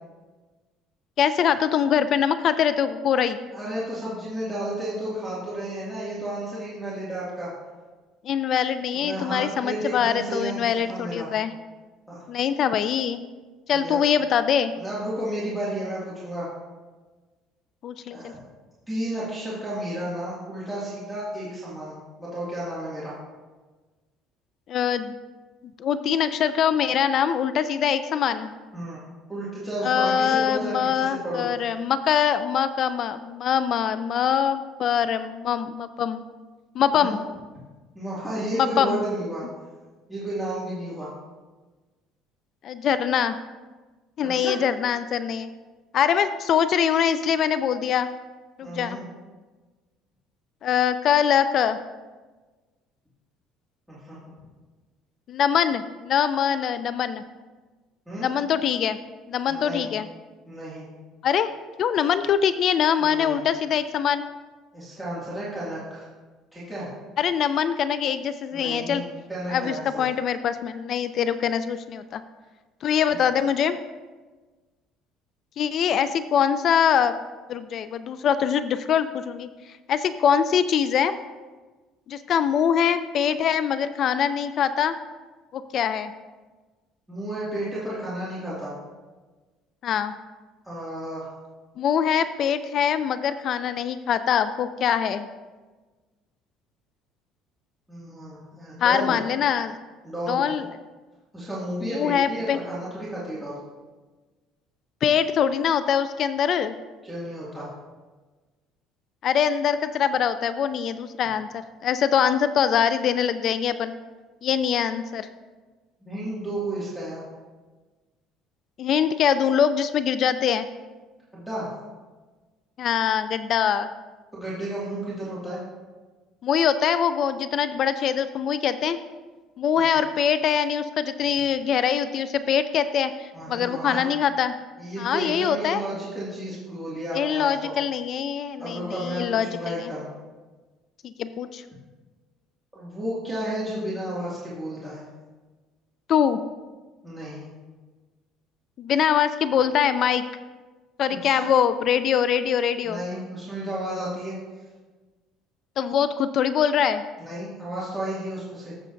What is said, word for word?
कैसे खाते हो तुम घर पे? नमक खाते रहते हो पूरा ही? अरे तो सब्जी में डालते हैं तो खा तो रहे हैं ना, ये तो आंसर इनवैलिड है आपका। इनवैलिड नहीं है, मैं हाँ, तुम्हारी समझ मेरे से बाहर मैंने है सही तो आंसर इनवैलिड था थोड़ी मेरा। होता है। हाँ, नहीं था भाई। चल तू यार, वो ये बता दे। अब रुको, मेरी बारी है, मैं पूछूंगा। पूछ ले चल। तीन अक्षर का मेरा नाम, उल्टा सीधा एक समान, बताओ क्या नाम है मेरा। अ, वो तीन अक्षर का मेरा नाम, उल्टा सीधा एक समान। हम्म उल्टे, चाहे अ, उसको आगे से पढ़ो चाहे म पीछे से पढ़ो। कर मक म क म म म म पर म मपम मपम हाँ, ये कोई मपम। वर्ड नहीं हुआ, ये कोई नाम भी नहीं हुआ। झरना। नहीं, अच्छा। ये झरना आंसर नहीं है। अरे मैं सोच रही हूँ ना, इसलिए मैंने बोल दिया। रुक जा। हम्म अ, क ल क नमन। न म न नमन। हम्म नमन तो ठीक है। नमन तो नहीं, ठीक है। नहीं, अरे क्यों नमन क्यों ठीक नहीं है? न मन है, नहीं, उल्टा सीधा एक समान। इसका आंसर है कनक। ठीक है। अरे नमन कनक एक जैसे से नहीं है, चल। नहीं, कनक अब है इसका आंसर। पॉइंट मेरे पास में नहीं, तेरे को कहने से कुछ नहीं होता। तू ये बता दे मुझे कि ऐसी कौन सा। रुक जा, एक बार दूसरा तुझसे डिफिकल्ट पूछूंगी। ऐसी कौन सी चीज है जिसका मुंह है, पेट है, मगर खाना नहीं खाता? वो क्या है? मुंह है पेट है पर खाना नहीं खाता। हाँ। आ, मुंह है, पेट है, मगर खाना नहीं खाता, वो क्या है? हम्म, हार डॉल। मान लेना। डॉल। डॉल। उसका मुंह भी है मुंह पेट है भी है पे, पर खाना थोड़ी खाती है डॉल। पेट थोड़ी ना होता है उसके अंदर। क्यों नहीं होता। अरे अंदर कचरा भरा होता है, वो नहीं है, दूसरा है आंसर। ऐसे तो आंसर तो हजार ही देने लग जाएंगे अपन। ये नहीं है आंसर। हिंट दो कोई इसका यार। हिंट क्या दूं? लोग जिसमें गिर जाते हैं। गड्ढा। हाँ, गड्ढा। तो गड्ढे का मुंह किधर होता है। मुंह ही होता है वो वो जितना बड़ा छेद है उसको मुंह ही कहते हैं। मुंह है और हम्म, पेट है, यानी उसका जितनी गहराई होती है उसे पेट कहते हैं, अरे मगर वो खाना नहीं वाह, खाता। ये हाँ, तो यही एकदम होता है। इलॉजिकल चीज बोली आपने आज तो। इलॉजिकल नहीं है ये, अब नहीं रुको, नहीं, मैं पूछूंगा इलॉजिकल एक नहीं। टर्म। ठीक है, पूछ। वो क्या है जो बिना आवाज के बोलता है। तू। नहीं। बिना आवाज के बोलता है? माइक। सॉरी, क्या अच्छा। वो? Radio radio radio. नहीं, उसमें भी तो आवाज आती है। तो वो खुद थोड़ी बोल रहा है। नहीं, आवाज तो आएगी उसमें से।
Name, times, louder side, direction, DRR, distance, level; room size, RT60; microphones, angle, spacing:
voice 1, 1.2-3.4 8.2-11.5 12.3-13.2 13.7-14.7 17.8-18.3 24.7-25.1 25.8-28.5 29.8-36.2 36.8-37.2 38.5-39.0 42.6-43.4 44.2-45.5 45.9-48.1 48.6-49.0 50.6-51.8 55.3-57.2 58.2-59.0 59.3-60.1 61.2-61.5 61.8-64.3 67.2-69.0 69.5-72.2 72.8-73.8 75.6-77.1 77.5-79.5 79.9-81.1 82.1-85.0 85.5-86.1 89.8-90.1 91.8-95.3 98.8-99.7 100.3-100.7 101.8-102.6 105.0-106.8 109.2-113.9 114.4-115.3 118.8-120.7 122.8-123.9 126.4-129.0 129.6-134.6 135.0-135.8 137.1-139.9 141.0-141.6 146.1-146.4 148.8-150.2 151.0-153.0 155.8-157.0, left 8 dB, 50° left, 12 dB, 0.4 m, -23 dB
voice 2, 3.5-7.5 8.9-11.3 12.1-12.2 13.7-14.0 14.8-16.5 18.1-18.4 18.9-23.1 28.7-29.0 29.3-31.5 37.0-37.2 38.0-39.4 40.1-41.1 44.2-44.6 48.6-49.0 53.9-54.2 58.1-58.3 59.5-59.8 60.5-60.9 63.0-63.4 64.7-66.1 66.5-66.9 68.5-69.0 69.3-69.8 87.1-88.7 90.6-91.3 97.9-99.1 100.0-100.4 101.3-103.6 107.0-107.7 116.0-117.2 121.3-121.7 124.3-125.6 129.8-129.9 133.3-134.0 134.8-137.7 138.6-140.0 142.7-145.0 147.0-147.5 151.1-151.5 152.8-154.4 157.2-158.7, right 1 dB, 5° right, -10 dB, 2.1 m, -32 dB
14.5 x 6.7 x 2.6 m, 1.3 s
cardioid pair, 130°, 0 cm